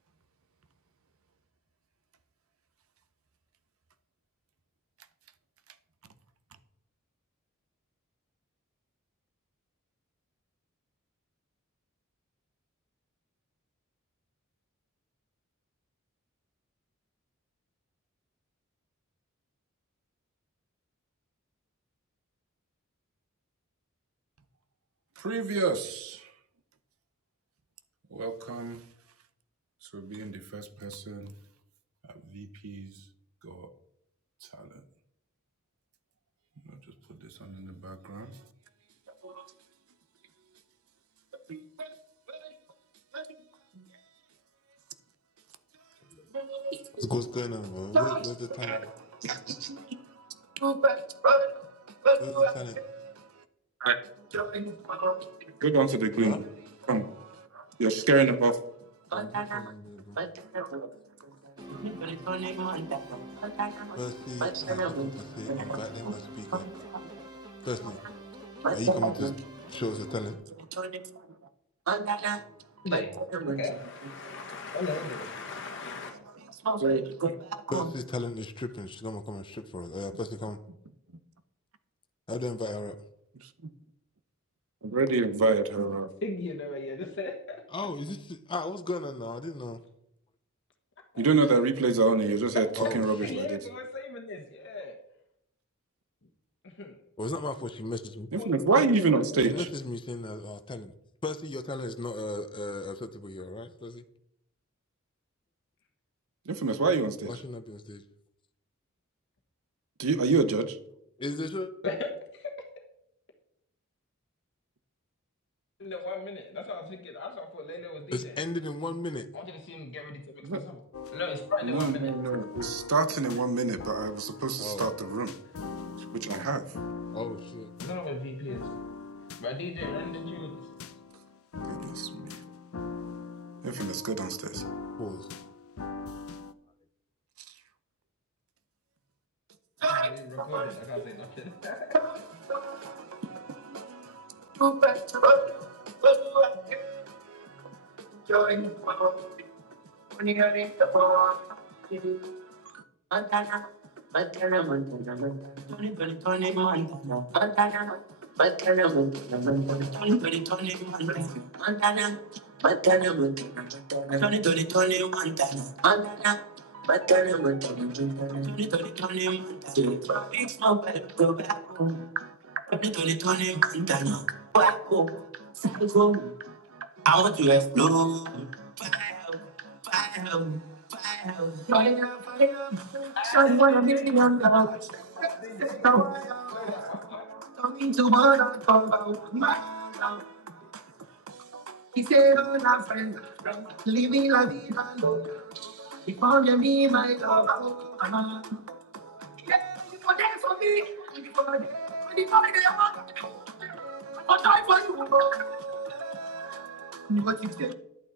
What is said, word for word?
Previous. Welcome to being the first person at V P's Got Talent. I'll just put this on in the background. What's going on, bro? Where, where's the talent? Where's the talent? Go down to the green. Huh? Come. You're scaring them off. Firstly, I have something to say about them as speaker. Firstly, are you coming to show us the talent? Firstly, talent is stripping. She's gonna come and strip for us. Oh, yeah, firstly, come. How do I invite her up? I've already invited her up. Oh, is this? Ah, what's going on now? I didn't know. You don't know that replays are on here. You're just here talking rubbish like this. Well, it's not my fault she messaged me. Why are you even on stage? She messaged me saying that oh, talent. Firstly, your talent is not uh, uh, acceptable here, right? Firstly? Infamous, why are you on stage? Why shouldn't I be on stage? Do you, are you a judge? Is this a... In one minute. That's what I was thinking. That's what I thought Layla was doing. It's ended in one minute. I wanted to see him get ready to mix this up. No, it's starting in no, one minute. No, no. It's starting in one minute, but I was supposed to oh. start the room, which I have. Oh, shit. None of the V P is. But D J and the tunes. Goodness me. Infamous, go downstairs. Pause. I can't say nothing. Go back to Join when you got it, the ball. Montana, Montana, Montana, Tony, Tony, Tony, Montana, Montana, Montana, Montana, Tony, Tony, Tony, Montana, Montana, Montana, Montana, Tony, Tony, Tony, Montana, Montana. But tell them what to do. Tony, Tony, Tony, Montana. Big small better go back home. Tony, Tony, Tony, Montana. Back home. Go. I want to explode. Fire, fire, fire, fire, fire. Someone I'm getting on the house. Talking to what I talk about. My love. He said, oh, my friend. Leave me la vida loca. He found me, my love. Uh-huh. Yeah, you for dance for me. You for dance. When you find it, I'll die for you. What you say?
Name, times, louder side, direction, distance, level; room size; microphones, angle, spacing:
voice 1, 25.2-26.2 28.1-28.8 29.9-31.3 32.3-32.9 33.4-33.7 34.5-34.7 37.4-38.3 39.2-39.4 41.5-41.9 42.3-42.5 43.1-43.3 43.8-43.9 46.3-47.1 47.9-48.2 48.6-48.8 49.2-50.0 50.6-51.5 52.0-53.1 53.8-54.0 54.3-55.3 55.6-56.4 56.9-58.6 59.1-59.7 60.2-60.9 61.7-64.0 64.4-65.1 65.5-66.2 66.5-67.1 68.6-69.3 70.8-71.0 71.9-72.4 72.9-73.0 73.4-73.6 74.2-74.3 76.6-77.9 84.8-86.1 91.2-92.7 92.9-93.6 98.3-99.6 106.5-107.3 110.0-110.8 120.4-120.6 121.6-125.4 126.1-126.6 131.7-132.3 133.6-134.6 139.8-140.1 140.4-140.7 141.9-142.1 142.4-149.6 150.1-152.8 153.1-153.7 154.1-158.0 158.4-180.6 180.9-187.0 187.6-190.8 191.3-207.7, right 4 dB, 80° right, 0.8 m, -26 dB
voice 2, 47.0-48.8 52.2-52.8 56.2-56.4 59.1-60.2 64.0-66.6 67.6-68.0 68.7-70.4 72.5-72.6 77.7-80.6 82.3-83.0 87.7-89.8 92.8-93.3 97.2-98.3 99.5-100.9 101.2-104.0 107.2-108.0 111.2-111.7 118.1-119.3 124.6-124.9 127.1-127.7 135.0-135.3, left 2 dB, 25° left, 0.7 m, -36 dB
sound 1, 61.6-70.4, equal, 20° right, 1.5 m, -45 dB
voice 3, 73.5-76.1 86.2-87.6 91.1-91.5 93.2-95.0 96.6-97.0 98.4-99.7 111.8-111.9 112.3-112.5 115.8-118.3 119.3-120.8 121.1-122.1 122.5-122.7 127.8-128.7 129.4-130.6 140.0-141.8 183.2-184.3 185.1-185.9 186.5-187.2, left 3 dB, 55° left, 1.2 m, -37 dB
sound 2, 120.9-136.5, left 4 dB, 75° left, 0.6 m, -41 dB
11.5 x 8.7 x 4.1 m
head